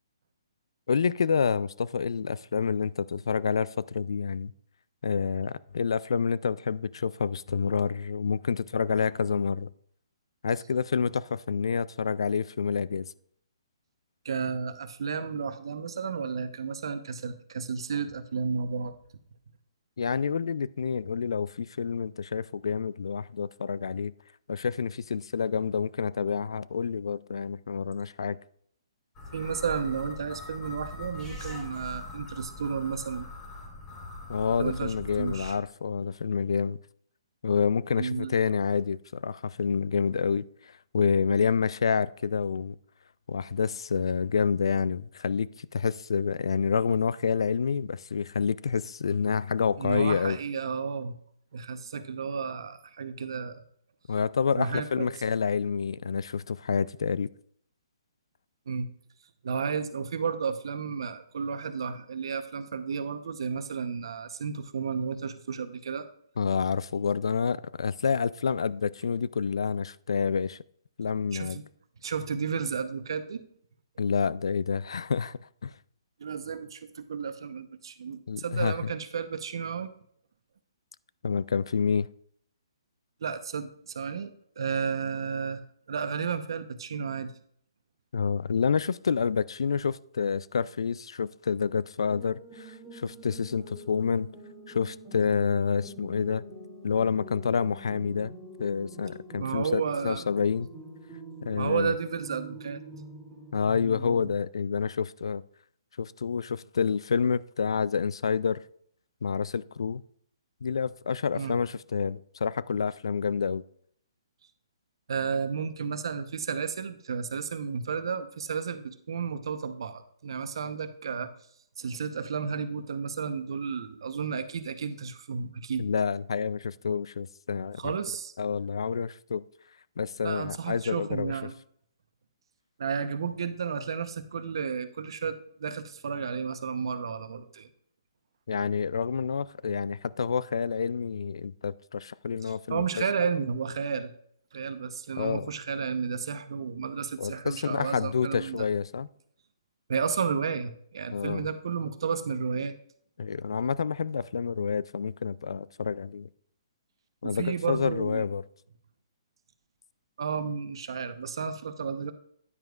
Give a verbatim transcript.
قول لي كده يا مصطفى، ايه الافلام اللي انت بتتفرج عليها الفترة دي يعني؟ آه، ايه الافلام اللي انت بتحب تشوفها باستمرار وممكن تتفرج عليها كذا مرة؟ عايز كده فيلم تحفة فنية اتفرج عليه في يوم الاجازة. كأفلام لوحدها مثلا ولا كمثلا كسل... كسلسلة أفلام مع بعض. يعني قول لي الاتنين، قول لي لو في فيلم انت شايفه جامد لوحده اتفرج عليه، لو شايف ان في سلسلة جامدة ممكن اتابعها قول لي برضه، يعني احنا مرناش حاجة. في مثلا لو أنت عايز فيلم لوحده ممكن انترستولر مثلا. اه لو ده أنت فيلم جامد، مشفتوش. عارفه، اه ده فيلم جامد وممكن اشوفه ال- تاني عادي. بصراحة فيلم جامد قوي ومليان مشاعر كده و... واحداث آه، جامدة، يعني بيخليك تحس ب- يعني رغم ان هو خيال علمي بس بيخليك تحس انها حاجة إن هو واقعية قوي. حقيقة اه يحسسك اللي هو حاجة كده. ويعتبر تبقى احلى حاجة فيلم كويسة. خيال علمي انا شفته في حياتي تقريبا. مم. لو عايز أو في برضه أفلام، كل واحد لوحده اللي هي أفلام فردية برضه زي مثلا سنت اوف وومن لو أنت مشفتوش قبل كده. اه عارفه برضه، انا هتلاقي افلام الباتشينو دي كلها انا شفتها يا باشا. افلام. شفت شفت ديفلز أدفوكات دي؟ لا ده ايه ده؟ يبقى ازاي شفت كل افلام الباتشينو؟ تصدق انا ما كانش فيها الباتشينو قوي. لما كان في مين؟ لا تصدق ثواني آه... لا غالبا فيها الباتشينو عادي. اه اللي انا شفت الالباتشينو، شفت سكارفيس، شفت ذا جاد فاذر، شفت سيسنت اوف وومن، شفت آه، اسمه ايه ده اللي هو لما كان طالع محامي ده في سنة كان ما فيلم سنة هو تسعة وسبعين. ما هو ده آه ديفلز ادفوكات. ايوه هو ده، يبقى انا شفته آه. شفته وشفت الفيلم بتاع ذا انسايدر مع راسل كرو. دي اللي أف- اشهر افلام انا شفتها له بصراحة، كلها افلام جامدة قوي. آه ممكن مثلا في سلاسل بتبقى سلاسل منفردة وفي سلاسل بتكون مرتبطة ببعض، يعني مثلا عندك آه سلسلة أفلام هاري بوتر مثلا، دول أظن أكيد أكيد أنت شوفهم أكيد. لا الحقيقة ما شفتهمش بس آه، عارف. خالص. اه والله عمري ما شفتهم، بس لا آه، أنصحك عايز ابقى تشوفهم اجرب يعني. اشوف. هيعجبوك جدا وهتلاقي نفسك كل كل شوية داخل تتفرج عليه مثلا مرة ولا مرتين. يعني رغم ان هو خ- يعني حتى هو خيال علمي انت بترشحه لي ان هو هو فيلم مش خيال كويس. علمي، هو خيال خيال بس لأن هو اه مفهوش خيال علمي، ده سحر ومدرسة سحر وتحس انها وشعوذة حدوتة وكلام من ده. شوية صح؟ هي أصلا رواية، يعني الفيلم ده اه كله مقتبس من روايات. ايوه انا عامة بحب افلام الروايات فممكن ابقى اتفرج عليه. انا ذا جاد وفي فازر برضو. رواية برضه. اه مش عارف بس أنا اتفرجت على ده.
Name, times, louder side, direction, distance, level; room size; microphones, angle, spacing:
voice 1, 0.9-4.5 5.0-9.7 10.4-13.1 20.0-24.1 24.5-28.4 34.3-36.8 37.4-42.8 43.3-50.4 54.1-57.3 66.4-70.6 71.0-71.6 74.0-75.7 78.3-78.9 81.2-82.1 88.1-94.3 94.7-96.4 96.8-98.3 98.6-100.7 101.4-101.9 103.5-105.4 106.0-108.6 109.2-110.0 110.6-113.6 125.8-127.9 128.4-129.4 130.0-131.3 138.5-143.0 145.2-145.5 147.2-149.1 151.1-151.5 153.2-156.3 157.2-158.4, left 6 dB, 75° left, 0.3 m, -28 dB
voice 2, 14.2-18.9 29.3-33.3 34.6-35.5 38.0-38.3 49.8-51.1 51.5-53.6 54.6-55.1 58.7-58.9 59.4-66.1 71.3-71.6 72.0-73.4 76.2-79.9 83.2-85.6 85.9-87.3 99.4-100.2 101.5-102.8 111.3-111.5 115.1-121.3 121.8-125.9 127.8-128.3 130.2-131.6 132.8-137.7 142.7-144.1 144.5-148.7 149.9-152.7 157.2-158.2 160.2-162.1, right 6 dB, 65° right, 0.8 m, -32 dB
sound 1, 29.1-35.5, left 2 dB, 20° left, 3.7 m, -42 dB
sound 2, 92.1-104.3, right 2 dB, ahead, 2.5 m, -46 dB
9.8 x 9.0 x 2.4 m
hypercardioid pair, 140°, 3 cm